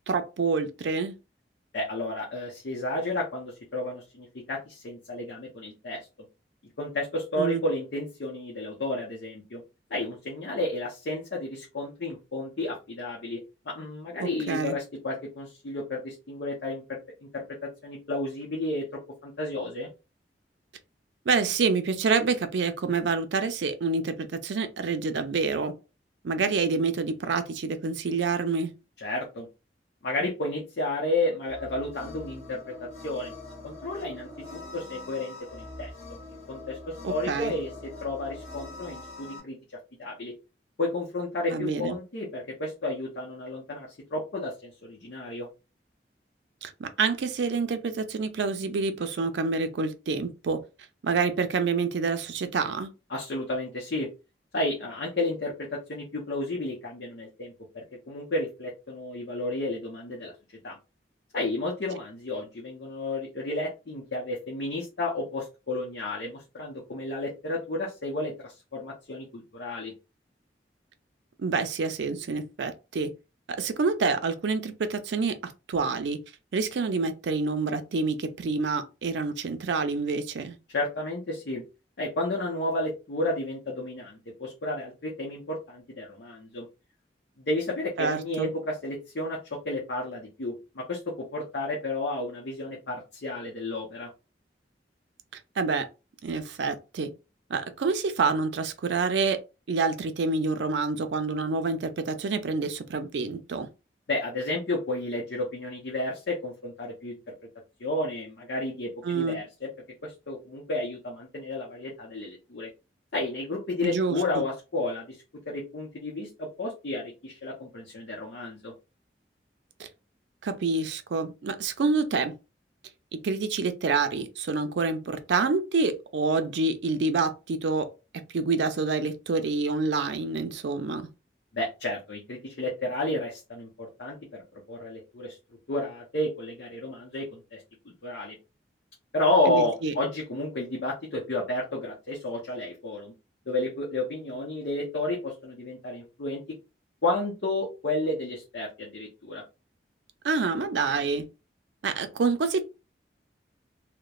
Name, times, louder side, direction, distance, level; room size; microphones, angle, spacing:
voice 1, 0.1-1.1 7.4-7.6 14.2-14.8 21.3-25.7 26.2-28.7 37.0-37.5 41.5-42.0 46.6-50.6 51.0-52.9 71.4-73.1 73.6-76.2 76.5-80.6 88.0-88.5 95.6-95.9 96.2-97.1 97.5-99.4 99.7-103.7 109.0-109.4 113.8-114.4 119.8-119.9 120.4-122.3 123.2-127.9 128.3-131.1 139.5-139.9 150.2-151.3 151.8-152.6, right 4 dB, 85° right, 0.4 m, -27 dB
voice 2, 1.7-6.1 6.8-9.6 9.9-13.4 13.7-19.9 29.0-29.5 30.0-33.3 33.6-35.9 36.5-39.6 40.0-40.3 40.8-45.5 53.1-54.1 54.5-60.3 60.6-60.8 61.3-69.9 80.7-81.6 82.0-86.7 87.5-94.1 104.1-107.2 107.8-109.7 110.0-112.7 113.1-118.7 131.5-134.4 134.7-135.4 135.7-137.6 138.0-138.4 139.1-143.1 143.5-146.4 147.0-149.4, left 2 dB, 75° left, 0.7 m, -32 dB
sound 1, 31.4-39.4, left 2 dB, 40° left, 1.1 m, -43 dB
2.9 x 2.1 x 2.3 m
head